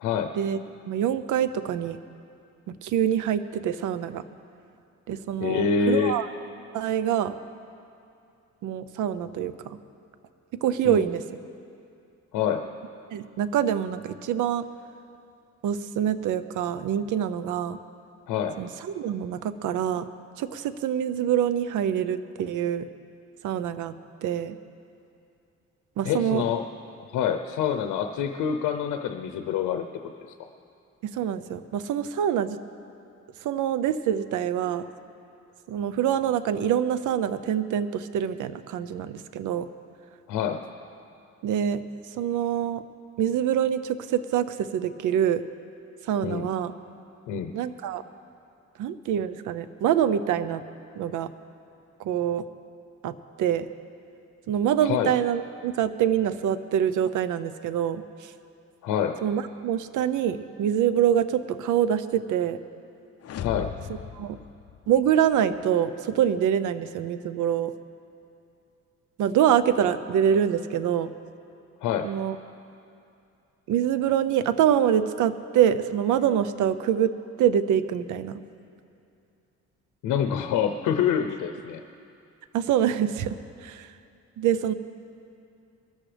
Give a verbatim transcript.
はい。で、まあ、よんかいとかに、まあ、急に入ってて、サウナが。で、そのフロアええ全体がもうサウナというか、結構うん。広いんですよ。はで中でもなんか一番おすすめというか人気なのが、い。はそのサウナの中から直接水風呂に入れるっていうサウナがあって、まあ、い。え、そその、の、はい。サウナの熱い空間の中に水風呂があるってことですか？え、そうなんですよ。まあ、そのサウナじ、そのデッセ自体は、そのフロアの中にいろんなサウナが点々としてるみたいな感じなんですけど、はで、その水風呂に直接アクセスできるサウい。うナん。は、うん。なんか、なんていうんですかね、窓みたいなのがこうあって、その窓みたいなのはに向かってみんな座ってる状態なんですけど、い。はその窓の下に水風呂がちょっと顔を出してて、い。はその潜らないと外に出れないんですよ、水風呂。まあ、ドア開けたら出れるんですけど、い。はその水風呂に頭まで浸かって、その窓の下をくぐって出ていくみたいな。い。なんか、プールみたいですね。あ、そうなんですよ。で、その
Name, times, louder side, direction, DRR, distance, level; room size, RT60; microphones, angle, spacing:
voice 1, 0.0-0.3 5.4-6.1 10.8-11.0 12.3-12.6 18.3-18.6 26.0-26.6 27.1-29.9 40.3-40.6 46.2-46.5 47.3-47.5 54.8-55.1 58.8-59.1 63.4-63.7 71.8-72.1 80.0-81.8, left 7 dB, 90° left, 5 dB, 0.7 m, -26 dB
voice 2, 0.8-2.0 2.7-4.2 5.1-6.3 6.7-7.3 8.6-9.8 10.6-11.2 13.1-14.7 15.6-17.8 18.6-20.1 20.4-22.9 23.4-23.9 24.2-24.6 26.0-26.4 31.0-32.6 33.4-34.9 35.7-39.7 41.4-41.8 42.1-42.8 43.2-45.4 46.0-46.7 47.5-48.0 48.8-50.6 51.0-51.3 52.0-52.4 53.0-53.7 54.5-58.3 59.2-62.6 64.1-64.4 64.9-67.7 69.2-71.1 72.0-72.4 73.7-77.1 77.4-78.4 82.5-83.9 84.4-84.7, right 9 dB, 80° right, 13 dB, 0.7 m, -25 dB
sound 1, 63.2-65.3, left 10 dB, 55° left, 0.6 m, -37 dB
22.5 x 13.5 x 3.4 m, 2.6 s
cardioid pair, 90°, 30 cm